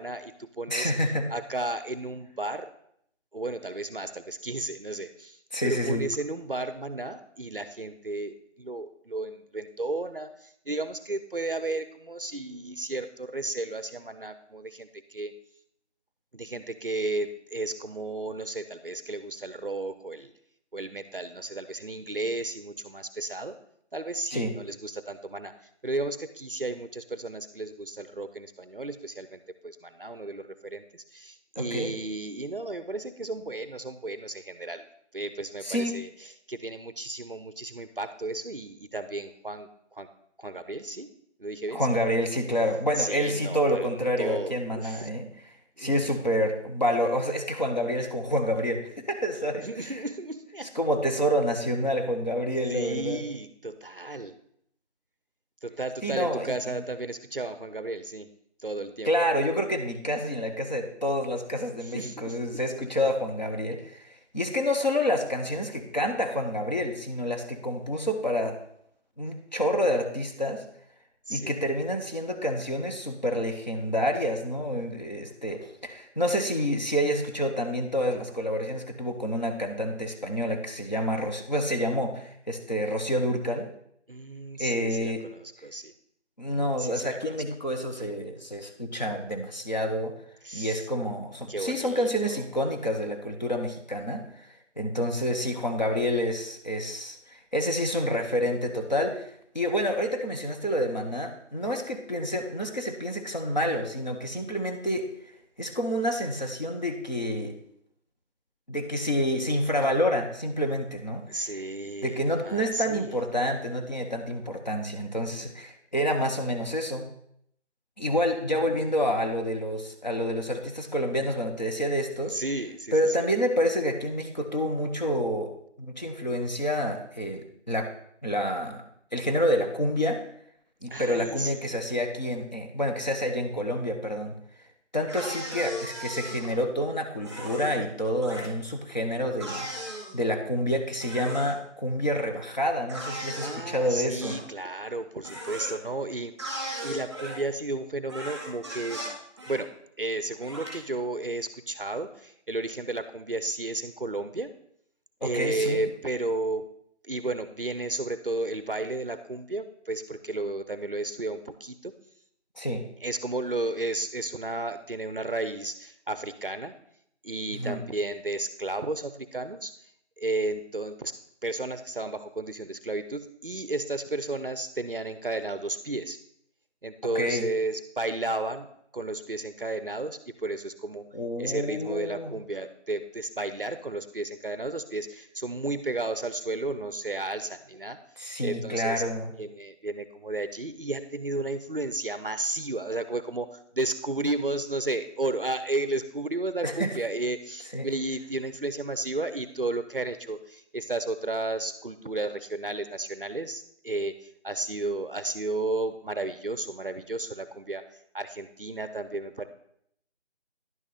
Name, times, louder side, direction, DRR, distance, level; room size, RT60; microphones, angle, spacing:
voice 1, 0.0-0.9 1.3-2.7 3.3-15.3 16.3-20.3 20.7-23.6 23.9-25.5 25.8-34.9 35.1-36.1 36.5-40.1 40.4-41.1 41.4-41.8 43.0-45.1 45.8-46.2 49.6-50.7 52.7-54.4 55.6-58.3 58.6-59.1 61.8-62.8 71.3-71.5 84.1-85.9 86.8-87.4 90.4-90.8 91.5-92.4 111.3-113.2 118.5-118.9 122.2-123.3 130.9-131.8 143.4-146.4 146.8-149.0 149.5-149.7 150.0-154.5 155.2-156.7 157.1-161.9 163.0-166.7 167.2-169.7 170.2-171.1 171.4-176.2 176.8-178.7 178.9-181.0 181.4-188.0 188.4-189.0 189.4-207.8 208.1-209.5, right 2 dB, 50° right, 11 dB, 0.5 m, -33 dB
voice 2, 0.7-1.3 5.5-6.0 24.3-24.6 31.6-31.9 35.6-36.0 41.7-45.3 45.8-50.0 50.7-53.2 56.0-56.8 59.0-68.6 69.2-70.6 71.3-83.7 84.6-85.2 86.4-90.1 90.5-94.5 94.8-99.3 99.5-105.1 105.6-107.6 108.7-111.6 112.0-117.1 118.0-122.4 122.9-125.5 125.8-127.9 128.2-128.8 129.1-130.2 130.8-134.4 134.9-144.4 155.2-155.8 162.6-162.8 167.5-167.8 177.1-177.4 181.1-182.3 188.2-189.3 196.6-196.9 197.7-197.9, equal, 40° left, 3 dB, 0.9 m, -28 dB
sound 1, 135.1-136.5 137.2-137.8 138.2-138.4 139.4-140.1 141.0-141.5 142.9-143.6 144.2-144.4 145.2-145.7 146.4-147.4 148.1-149.1 149.4-149.6 150.4-150.7, equal, ahead, 1.8 m, -37 dB
10.5 x 6.1 x 4.1 m, 0.70 s
figure-of-eight pair, 175°, 36 cm